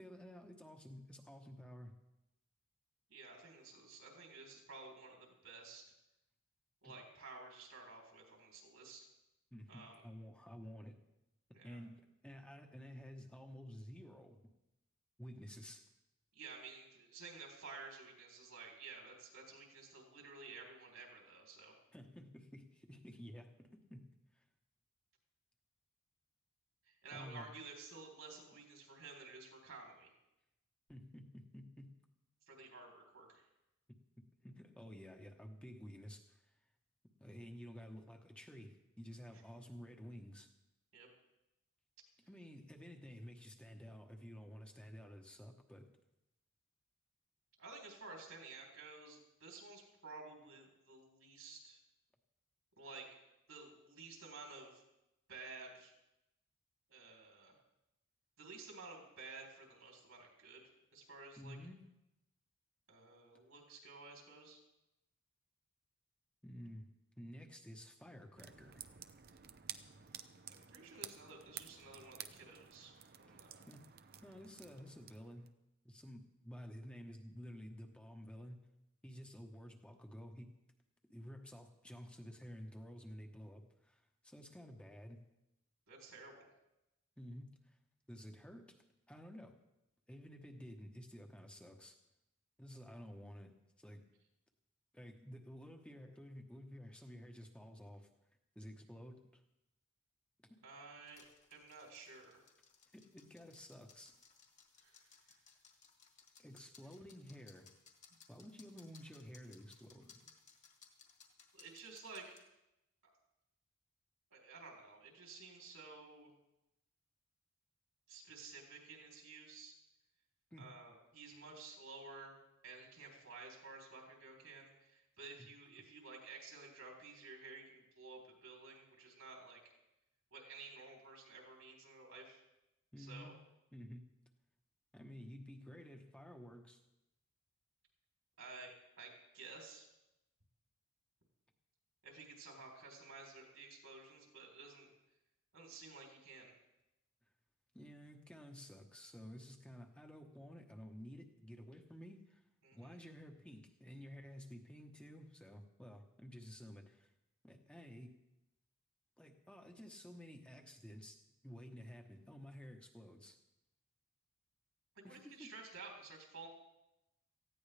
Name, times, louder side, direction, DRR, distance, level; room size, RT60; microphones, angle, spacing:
voice 1, 0.0-1.9 6.8-7.0 9.5-11.0 11.6-14.4 15.2-15.9 21.9-24.4 27.1-27.5 30.9-32.0 33.9-36.4 37.2-40.5 42.3-45.9 61.4-61.8 66.4-68.8 73.3-73.8 74.2-75.5 75.8-78.6 79.0-80.6 81.1-85.2 87.2-87.8 88.1-88.8 89.1-89.6 90.1-92.0 92.6-94.0 94.9-98.1 98.5-99.3 102.9-104.2 106.4-107.7 108.3-110.2 120.5-120.8 132.9-133.4 133.7-134.1 134.9-136.8 147.7-152.4 152.7-157.1 157.4-158.2 159.2-163.4 165.0-165.6, equal, 5° left, 3 dB, 1.1 m, -53 dB
voice 2, 3.1-5.9 6.8-9.1 9.7-10.0 11.5-11.8 16.3-21.7 26.9-30.1 32.5-33.5 40.9-41.1 47.6-51.8 52.8-53.1 53.5-54.8 55.3-55.9 56.9-57.5 58.4-60.6 60.9-61.6 62.9-64.6 70.5-72.9 73.2-73.6 85.9-86.5 100.6-102.4 104.8-105.0 108.1-108.2 111.5-112.4 114.3-116.3 118.1-119.7 120.6-122.4 122.6-129.6 130.3-132.4 133.0-133.3 138.4-139.9 142.0-144.9 145.5-146.5 152.6-153.0 165.0-166.5, right 3 dB, 80° right, 0 dB, 3.9 m, -53 dB
sound 1, 68.4-75.5, right 9 dB, 45° right, 0.6 m, -53 dB
sound 2, 101.1-112.4, left 5 dB, 35° left, 1.8 m, -64 dB
18.5 x 15.0 x 3.4 m, 0.90 s
head